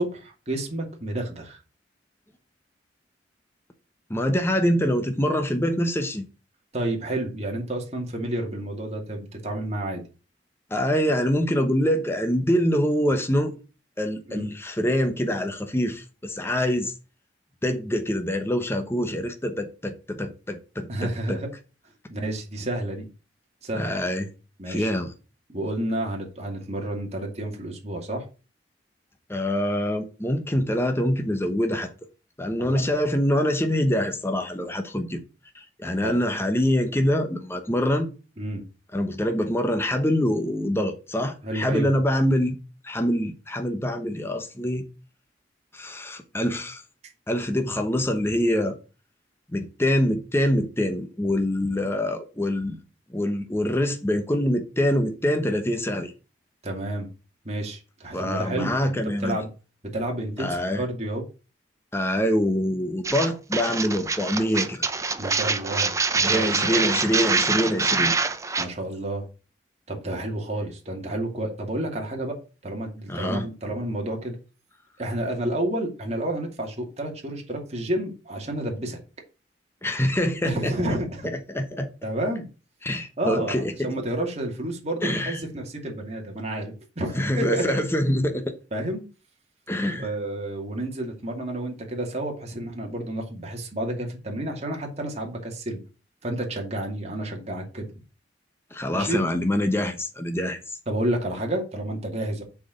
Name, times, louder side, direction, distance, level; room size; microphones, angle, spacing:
voice 1, 0.0-1.6 6.7-10.1 14.3-14.5 20.9-21.5 22.1-23.1 23.6-23.9 24.6-24.9 25.5-28.2 32.6-32.8 36.0-36.2 38.4-38.6 41.4-41.9 47.0-47.1 56.6-57.1 57.4-59.5 59.9-61.2 65.2-66.9 68.6-69.3 69.9-72.4 72.6-74.4 75.0-79.0 80.4-81.3 82.0-82.4 83.2-87.7 88.7-89.0 89.9-95.8 96.2-97.9 98.9-99.2 100.9-102.4, right 1 dB, 40° right, 2.5 m, -30 dB
voice 2, 4.1-6.3 10.7-13.5 14.0-16.9 17.6-21.4 23.7-24.3 24.7-25.1 29.3-31.9 32.4-35.2 35.5-38.1 38.9-42.6 42.8-44.8 45.7-46.8 47.3-48.8 49.5-52.8 53.1-56.1 58.1-59.4 60.4-60.8 61.9-64.9 66.2-68.1 73.1-73.5 79.8-80.7 81.2-81.9 82.8-83.9 85.0-85.4 87.1-88.5 89.7-90.1 98.7-100.8, equal, 15° left, 1.0 m, -25 dB
sound 1, 63.0-68.7, right 4 dB, 15° right, 0.7 m, -25 dB
6.9 x 4.7 x 6.4 m
head